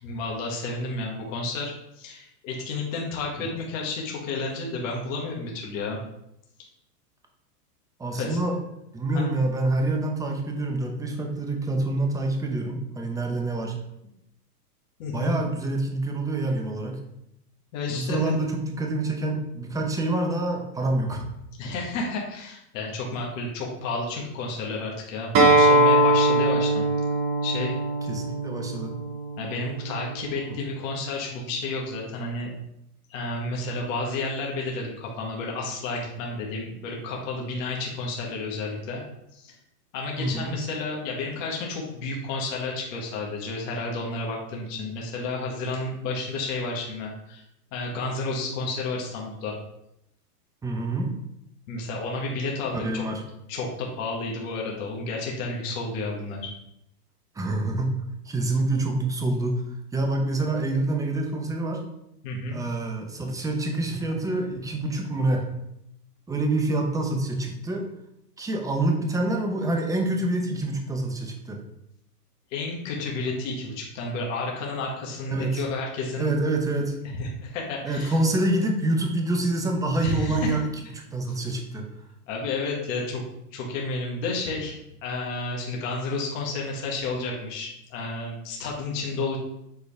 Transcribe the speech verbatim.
Vallahi sevindim ya bu konser. Etkinliklerini takip etmek her şey çok eğlenceli de ben bulamıyorum bir türlü ya. Kaç? Aslında bilmiyorum ya, ben her yerden takip ediyorum. Dört beş farklı platformdan takip ediyorum. Hani nerede ne var. Hı hı. Bayağı güzel etkinlikler oluyor ya genel olarak. Ya Bu işte sıralarda çok dikkatimi çeken birkaç şey var da param yok. yani çok makul, çok pahalı çünkü konserler artık ya. Otobüs olmaya başladı yavaştan. Şey, Kesinlikle başladı. ya benim takip ettiğim bir konser şu bu bir şey yok zaten hani e, mesela bazı yerler belirledim kafamda böyle asla gitmem dediğim böyle kapalı bina içi konserleri özellikle. Ama Hı hı. geçen mesela ya benim karşıma çok büyük konserler çıkıyor sadece. Herhalde onlara baktığım için. Mesela Haziran'ın başında şey var şimdi. e, Guns N' Roses konseri var İstanbul'da. Hı hı. Mesela ona bir bilet aldık. Haberim Çok var. çok da pahalıydı bu arada. Oğlum gerçekten lüks oldu ya bunlar. Kesinlikle çok lüks oldu. Ya bak, mesela Eylül'de Megadeth konseri var. Hı hı. Ee, satışa çıkış fiyatı iki buçuk mu ne? Öyle bir fiyattan satışa çıktı. Ki anlık bitenler mi bu? Yani en kötü bileti iki buçuktan satışa çıktı. En kötü bileti iki buçuktan böyle arkanın arkasındaki Evet. o herkesin Evet, evet, evet. Evet, konsere gidip YouTube videosu izlesem daha iyi olan yer iki buçuktan satışa çıktı. Abi evet ya çok çok eminim de şey eee, şimdi Guns N' Roses konseri mesela şey olacakmış. Eee stadın içinde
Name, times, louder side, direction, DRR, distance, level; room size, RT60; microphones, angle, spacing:
voice 1, 0.0-6.0 8.1-8.4 9.1-9.3 15.0-15.3 17.7-18.3 21.6-26.9 27.4-27.8 29.4-32.5 33.1-39.0 39.3-39.6 39.9-47.4 47.7-49.6 51.7-53.0 53.5-56.5 62.2-62.6 72.5-76.3 77.2-78.2 80.0-80.6 82.3-83.2 83.5-84.7 85.0-89.4, left 3 dB, 55° left, -2 dB, 1.9 m, -31 dB
voice 2, 8.0-8.6 8.9-13.7 15.1-17.0 17.9-21.3 28.1-28.9 30.5-30.6 40.2-40.6 50.6-51.1 52.7-53.2 57.4-58.0 58.3-59.6 59.9-61.8 62.5-65.5 66.3-67.9 68.4-71.6 75.3-75.6 76.2-77.0 77.8-80.7 81.0-81.9, right 2 dB, 5° right, 3 dB, 0.8 m, -26 dB
Acoustic guitar, 25.3-30.5, right 1 dB, 30° right, 1.3 m, -22 dB
8.2 x 4.0 x 3.4 m, 0.80 s
hypercardioid pair, 120°, 48 cm